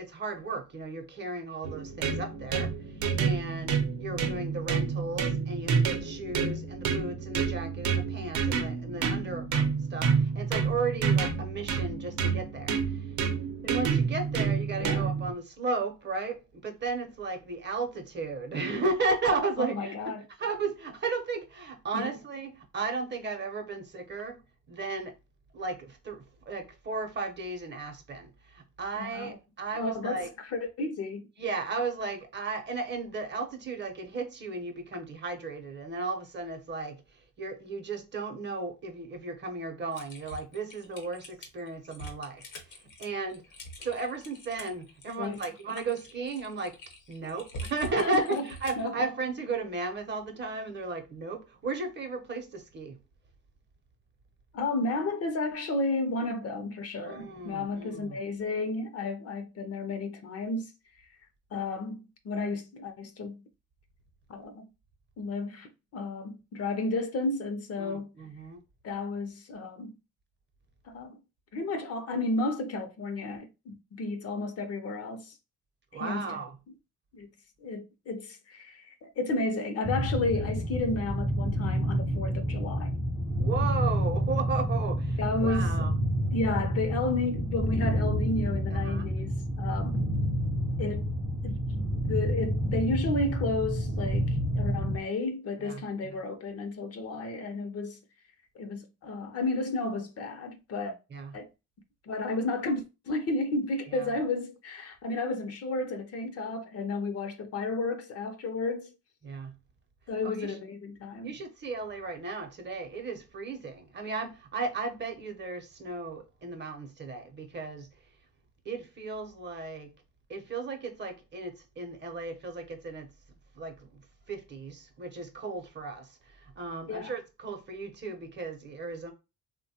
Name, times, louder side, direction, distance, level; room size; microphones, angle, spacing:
voice 1, 0.0-13.1 13.6-19.9 20.4-25.2 25.5-30.3 31.4-37.0 37.4-43.4 43.8-46.8 47.1-53.0 57.0-58.2 67.8-68.6 75.9-76.6 83.4-85.9 88.7-89.0 95.6-95.8 101.1-101.3 103.9-104.1 109.2-109.5 110.2-110.5 111.2-117.9 118.6-119.9 120.3-123.1 123.5-124.0 124.3-129.1, right 3 dB, 35° right, 0.7 m, -35 dB
sound 1, 1.6-15.3, right 6 dB, 70° right, 0.6 m, -29 dB
voice 2, 19.6-20.2 21.9-22.1 29.0-29.4 29.8-31.3 45.2-45.4 48.0-48.4 48.8-49.0 54.5-60.7 61.0-61.1 61.5-63.4 64.3-64.6 65.2-68.1 68.8-70.0 70.8-71.2 71.5-75.3 75.9-76.4 77.1-77.3 77.6-82.9 85.2-85.9 86.3-90.0 90.8-91.1 91.4-91.8 92.1-98.0 98.5-101.0 101.3-101.5 102.0-108.9 110.1-111.3 126.9-127.1, left 2 dB, 55° left, 0.6 m, -32 dB
Typing, 39.9-48.9, equal, 75° left, 0.9 m, -45 dB
sound 2, 79.8-95.0, equal, 10° right, 0.4 m, -29 dB
3.0 x 2.2 x 2.7 m
cardioid pair, 90°, 30 cm